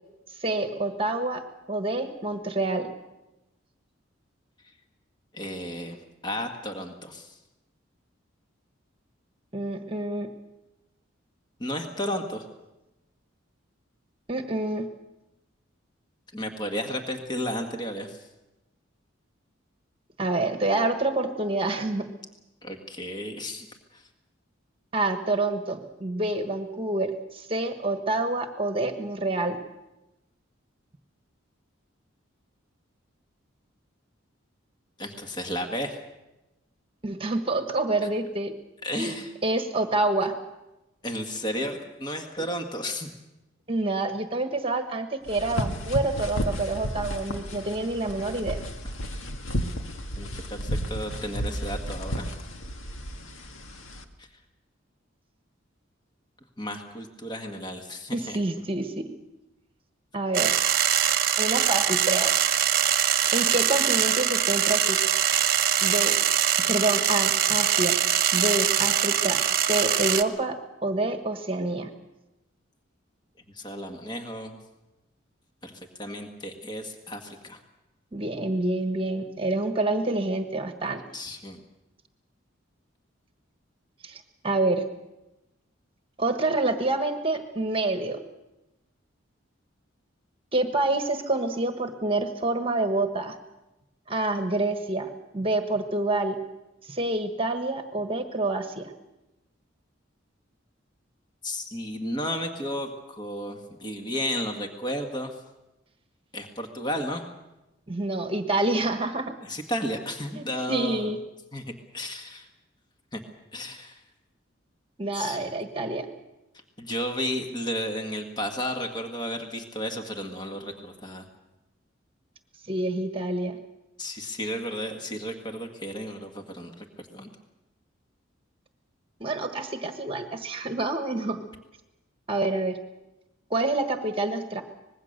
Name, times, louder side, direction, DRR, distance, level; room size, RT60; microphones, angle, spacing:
voice 1, 0.4-1.4 1.7-2.9 9.5-10.3 14.3-14.9 20.2-22.1 24.9-29.6 37.0-38.5 38.9-39.1 39.4-40.3 43.7-48.6 58.1-59.1 60.1-60.5 61.4-62.3 63.3-65.0 65.8-66.2 66.6-68.0 68.3-71.9 78.1-81.0 84.0-84.8 86.2-88.2 90.5-93.4 94.1-96.4 96.8-98.9 107.9-109.4 110.3-110.4 110.7-111.2 115.0-116.0 122.6-123.6 129.2-131.4 132.3-132.8 133.5-134.6, right 2 dB, 30° right, 6 dB, 1.4 m, -27 dB
voice 2, 5.3-7.4 11.6-12.5 16.3-18.2 22.6-23.7 23.9-24.1 35.0-36.0 38.8-39.3 41.0-43.1 50.2-52.3 54.2-54.3 56.6-58.4 73.5-74.6 75.6-77.6 81.1-81.6 101.4-105.4 106.3-107.3 109.4-111.1 111.5-112.5 113.1-113.2 113.5-114.0 115.1-115.5 116.8-121.3 124.0-126.9 127.1-127.3, equal, 20° left, 4 dB, 1.8 m, -33 dB
sound 1, 45.3-54.0, equal, 80° left, 1.9 m, -33 dB
sound 2, 60.3-70.2, right 10 dB, 45° right, 1.1 m, -23 dB
25.0 x 20.5 x 6.7 m, 0.97 s
head